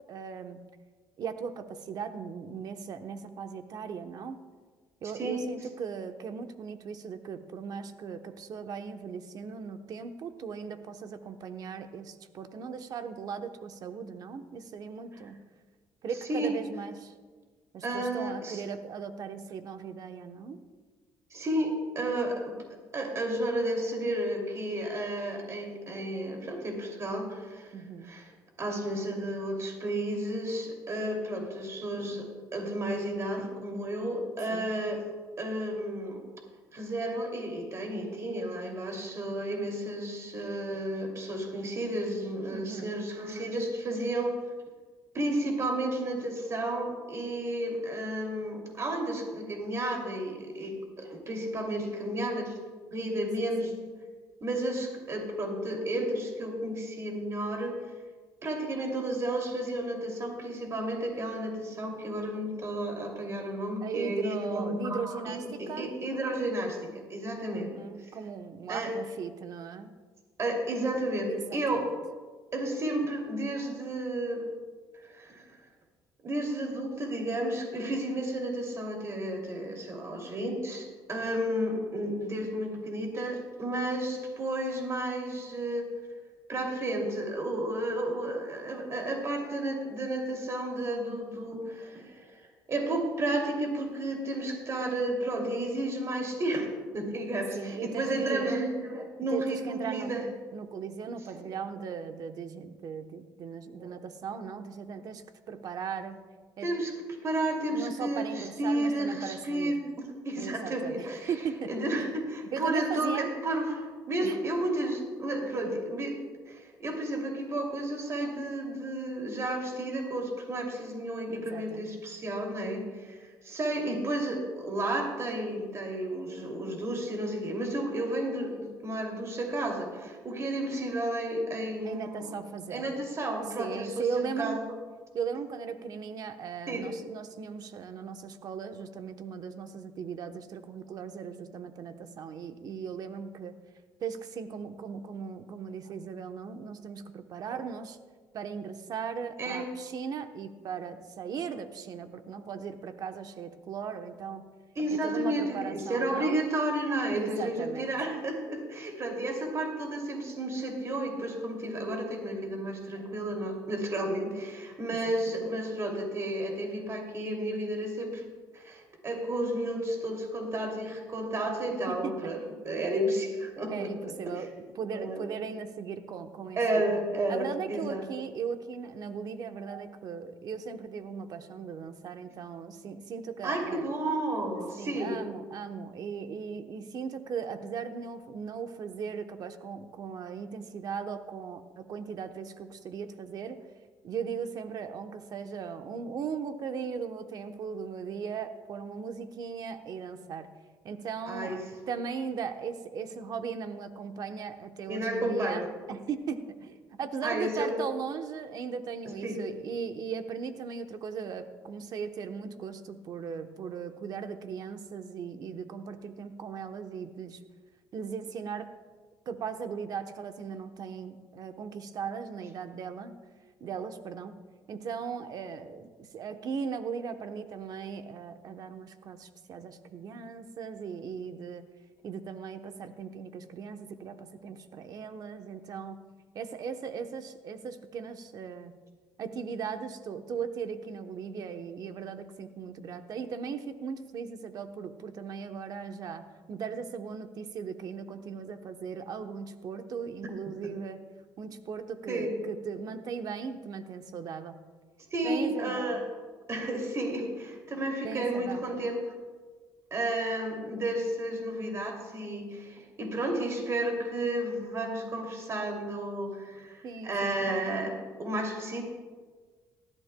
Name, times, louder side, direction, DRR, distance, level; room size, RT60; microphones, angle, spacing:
voice 1, 0.1-0.6 1.2-4.4 5.0-15.4 16.0-17.1 17.7-20.6 27.7-28.1 34.5-34.7 42.5-42.9 53.2-53.8 63.8-65.9 67.5-69.9 71.3-71.8 97.5-98.6 99.3-106.2 106.6-106.7 107.7-109.8 110.4-111.7 112.0-112.1 112.4-113.3 114.2-114.4 121.3-122.0 131.8-133.0 133.6-134.6 135.1-143.6 144.0-148.0 148.3-154.4 154.9-156.4 157.1-157.9 164.9-165.0 165.3-165.4 171.9-172.3 173.7-174.5 174.7-177.0 177.3-183.9 184.8-193.6 194.0-200.5 200.8-217.4 217.9-218.7 219.3-223.2 223.6-224.4 224.7-231.6 232.0-236.0 236.3-238.8 239.2-251.0 251.4-254.6 255.2-256.0 258.0-258.6 266.8-267.6, right 6 dB, 60° right, 8 dB, 0.9 m, -38 dB
voice 2, 17.8-18.6 21.3-22.5 22.9-27.7 28.0-28.2 28.6-35.0 35.4-36.2 36.7-44.4 45.1-52.6 52.9-53.7 54.4-57.8 58.4-67.7 68.7-68.9 70.4-71.9 72.5-74.4 75.0-75.5 76.2-85.9 86.5-92.4 92.7-100.3 106.6-106.9 107.2-109.8 110.2-111.3 111.7-116.2 116.5-132.3 132.7-134.6 136.7-136.9 149.4-149.6 154.8-168.2 168.5-172.4 172.6-173.9 174.9-175.3 176.6-178.0 183.4-185.2 201.3-201.6 204.9-205.6 207.2-207.7 209.2-209.4 252.1-252.3 255.1-256.0 256.5-259.0 259.9-268.8, right 1 dB, 40° right, 2 dB, 2.7 m, -32 dB
19.0 x 13.0 x 2.3 m, 1.4 s
cardioid pair, 85°, 7 cm